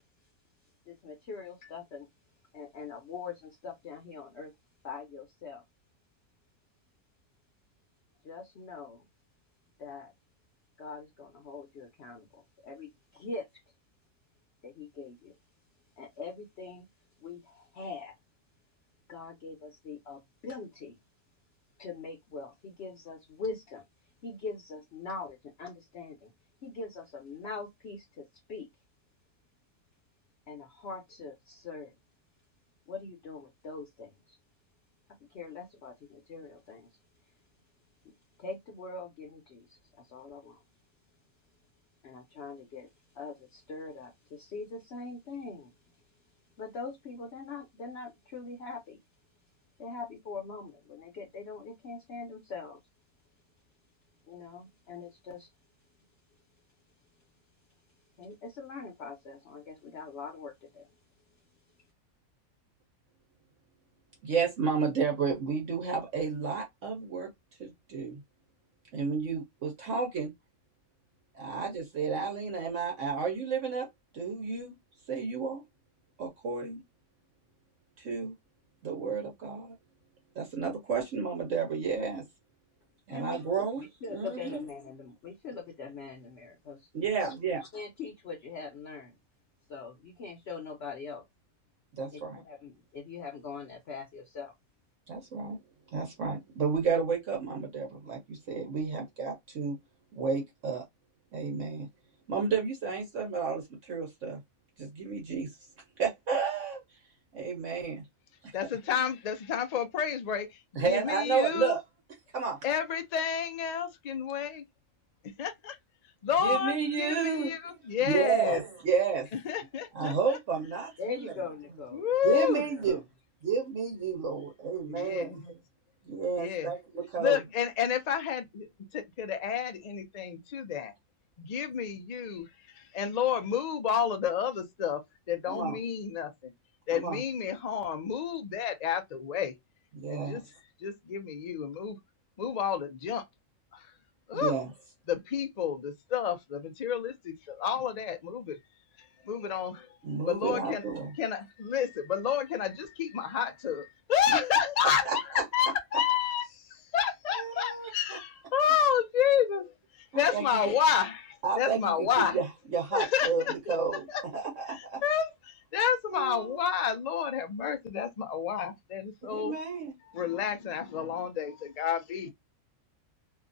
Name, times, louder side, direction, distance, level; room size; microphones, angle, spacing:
voice 1, 0.9-2.1 2.5-4.5 4.8-5.6 8.2-9.0 9.8-10.1 10.8-13.5 14.6-15.3 16.0-16.9 17.2-18.1 19.1-21.0 21.8-23.9 24.2-26.3 26.6-28.7 30.5-31.9 32.9-34.4 35.3-37.0 38.0-40.6 42.0-42.9 43.1-45.7 46.6-49.0 49.8-52.8 54.2-55.5 58.2-60.9 83.1-83.7 84.0-86.9 87.2-89.1 89.7-91.3 92.1-94.5 121.0-123.0, left 4 dB, 55° left, 0.9 m, -42 dB
voice 2, 64.2-67.3 67.6-68.2 68.9-70.3 71.3-73.9 74.1-74.7 75.1-75.6 76.2-76.8 78.0-78.3 78.8-79.7 80.3-82.2 83.1-83.8 84.1-84.6 86.9-87.6 91.9-92.4 95.1-95.6 95.9-99.8 100.1-100.8 101.3-101.9 102.3-104.4 104.8-105.5 106.0-106.8 107.3-108.0 110.8-111.8 112.3-112.6 116.4-117.5 118.0-119.3 119.9-121.3 122.2-123.0 123.4-125.5 126.0-127.4 135.5-135.8 136.9-137.2 139.9-140.4 144.3-144.7 150.0-151.1 154.3-154.4 155.0-155.4 157.3-158.2 160.1-160.4 161.4-162.5 162.7-164.0 164.3-165.0 166.1-166.6 169.2-169.9, right 5 dB, 60° right, 1.1 m, -31 dB
voice 3, 108.5-111.8 112.6-114.6 115.4-115.8 116.2-118.6 119.3-120.4 121.9-122.6 124.9-125.4 126.4-126.7 127.2-130.9 131.4-132.5 132.8-136.5 136.9-139.5 140.1-140.4 140.8-142.0 142.4-143.2 143.7-143.9 144.3-144.5 145.1-148.6 149.2-149.9 150.2-150.8 151.2-155.2 155.5-162.4 162.9-164.2 164.7-169.5 170.0-172.3, left 8 dB, 85° left, 0.3 m, -30 dB
2.7 x 2.4 x 2.5 m
omnidirectional pair, 1.5 m